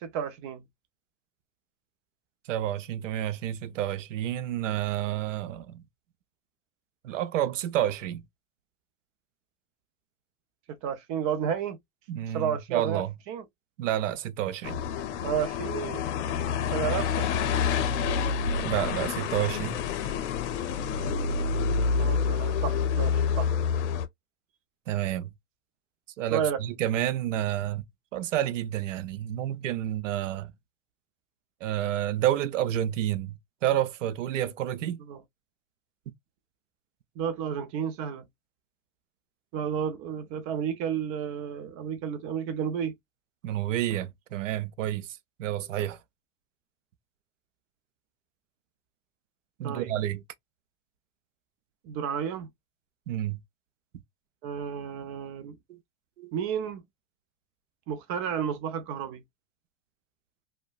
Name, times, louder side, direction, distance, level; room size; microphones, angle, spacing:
voice 1, 0.0-0.6 10.8-11.8 12.3-13.4 15.2-16.0 16.7-17.3 22.0-23.6 26.3-26.6 35.1-35.2 37.2-38.3 39.5-42.9 49.6-49.9 51.8-52.5 54.4-55.6 56.3-56.8 57.9-59.2, right 8 dB, 40° right, 0.5 m, -31 dB
voice 2, 2.5-5.8 7.0-8.2 12.1-13.1 13.8-14.8 18.6-19.8 24.9-25.3 26.2-27.8 28.1-30.5 31.6-33.3 33.6-35.0 43.4-46.0 49.6-50.2 53.1-53.4 55.7-55.8 56.2-56.3, right 12 dB, 85° right, 0.5 m, -29 dB
sound 1, 14.6-24.1, left 6 dB, 65° left, 0.7 m, -28 dB
2.7 x 2.1 x 2.3 m
hypercardioid pair, 125°, 37 cm